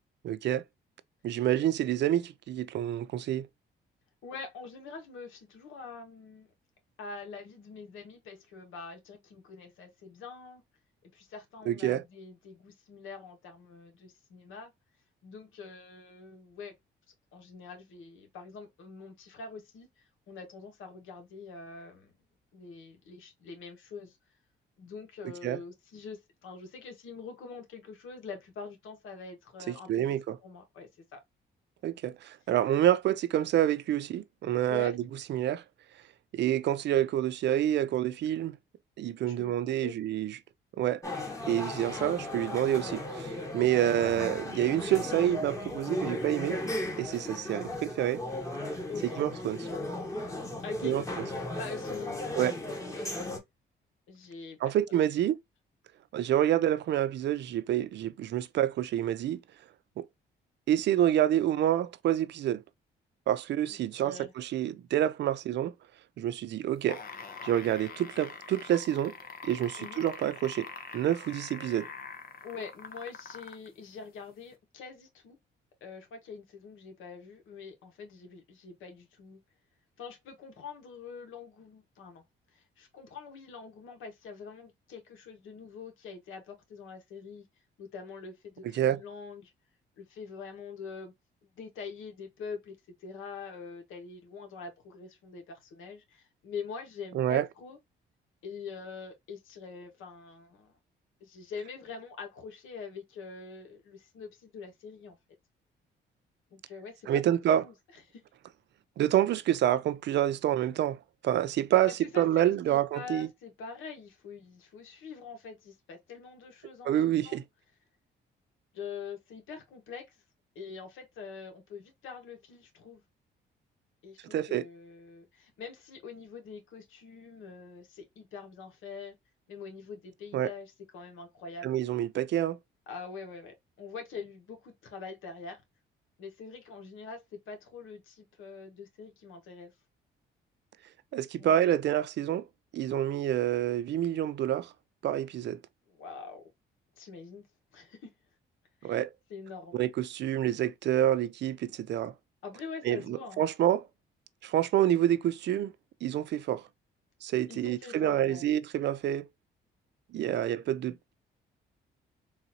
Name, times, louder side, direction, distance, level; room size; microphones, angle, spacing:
voice 1, 0.2-0.6 1.2-3.5 11.7-12.0 25.4-25.6 29.7-30.4 31.8-35.0 35.3-35.6 36.3-38.6 39.0-40.4 40.8-41.0 41.5-46.6 47.0-48.2 49.2-49.6 50.8-51.0 52.4-52.5 54.6-55.4 56.1-59.4 60.0-60.1 60.7-62.6 63.3-65.7 66.2-67.0 67.4-69.1 69.4-70.7 70.9-71.9 88.7-89.0 97.1-97.5 107.1-107.6 109.0-113.3 116.8-117.4 124.3-124.7 130.3-130.5 131.6-132.6 141.1-142.5 142.7-144.7 145.0-145.6 148.8-149.1 149.7-152.1 152.8-153.9 154.4-155.7 156.0-156.6 157.2-159.3 160.1-161.0, right 12 dB, 60° right, 0.4 m, -28 dB
voice 2, 4.2-6.5 7.0-10.6 11.0-14.7 15.2-16.7 17.3-22.1 22.5-24.2 24.8-31.2 34.7-35.0 39.3-40.0 48.9-49.2 49.6-49.8 50.6-53.2 54.1-54.7 63.7-64.3 69.7-70.1 72.4-75.4 75.8-79.4 80.0-82.2 82.5-87.4 87.8-89.5 90.0-91.1 91.5-97.8 98.4-100.7 101.2-105.2 106.5-107.2 107.5-108.2 111.9-117.4 118.7-120.2 120.5-123.0 124.0-129.2 129.5-131.7 132.9-135.6 136.2-139.7 141.4-141.6 145.9-146.5 147.0-147.5 147.7-148.1 148.8-149.0 149.3-149.8 152.4-153.4 157.5-158.5, left 5 dB, 80° left, 1.4 m, -44 dB
sound 1, 41.0-53.4, left 1 dB, 15° left, 1.3 m, -36 dB
Predator noise, 66.7-73.7 74.5-74.6, left 5 dB, 50° left, 0.8 m, -44 dB
3.8 x 2.6 x 2.8 m
cardioid pair, 90°, 20 cm